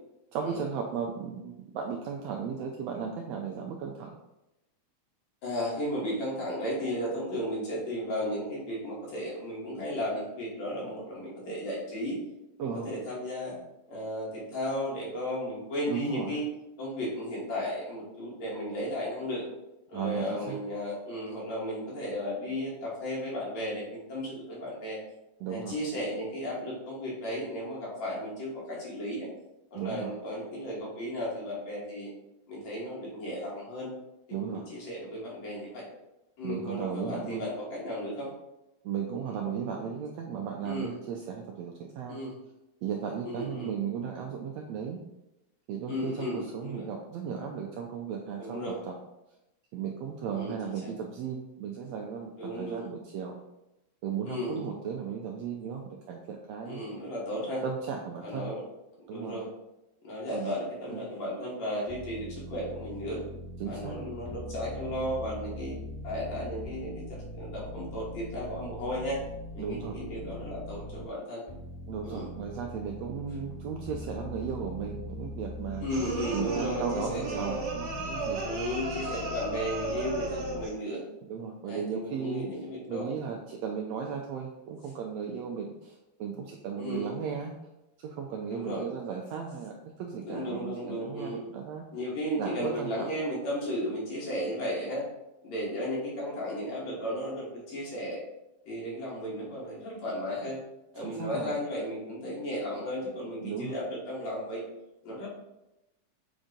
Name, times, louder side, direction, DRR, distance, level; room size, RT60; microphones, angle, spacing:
voice 1, 0.3-4.1 12.6-12.9 15.9-16.4 19.9-20.6 25.4-25.7 29.7-30.1 34.3-34.6 36.4-37.4 38.8-42.2 42.8-45.0 45.7-48.9 49.7-53.4 54.0-56.8 57.6-58.5 59.1-59.4 60.3-60.5 60.9-61.0 63.6-64.0 69.6-69.9 71.9-75.8 76.3-78.4 81.3-82.5 82.9-87.5 88.0-91.8 92.4-93.1 101.0-101.5 103.4-103.8, right 7 dB, 85° right, 1 dB, 1.5 m, -36 dB
voice 2, 5.4-12.2 12.6-13.5 13.9-16.4 16.8-19.5 19.9-25.0 25.5-29.3 29.7-32.1 32.5-33.9 34.3-35.9 36.4-38.3 39.2-39.4 40.6-40.9 42.1-42.4 43.2-43.7 45.9-46.8 48.4-48.8 50.3-50.9 52.4-52.9 54.2-54.7 56.7-57.6 58.2-58.6 59.1-59.5 60.0-63.2 63.6-65.8 66.0-69.2 69.5-71.4 72.0-72.3 75.8-77.7 78.4-81.0 81.6-83.1 86.8-87.1 88.5-88.9 90.2-91.5 91.9-95.0 95.4-98.2 98.7-100.6 100.9-104.6 105.0-105.3, equal, 65° left, -5 dB, 3.0 m, -34 dB
sound 1, 61.9-71.1 71.5-80.7, left 1 dB, 5° left, 1.0 m, -42 dB
sound 2, 75.9-80.8, right 2 dB, 65° right, 1.1 m, -35 dB
7.3 x 2.6 x 5.1 m, 0.93 s
omnidirectional pair, 3.5 m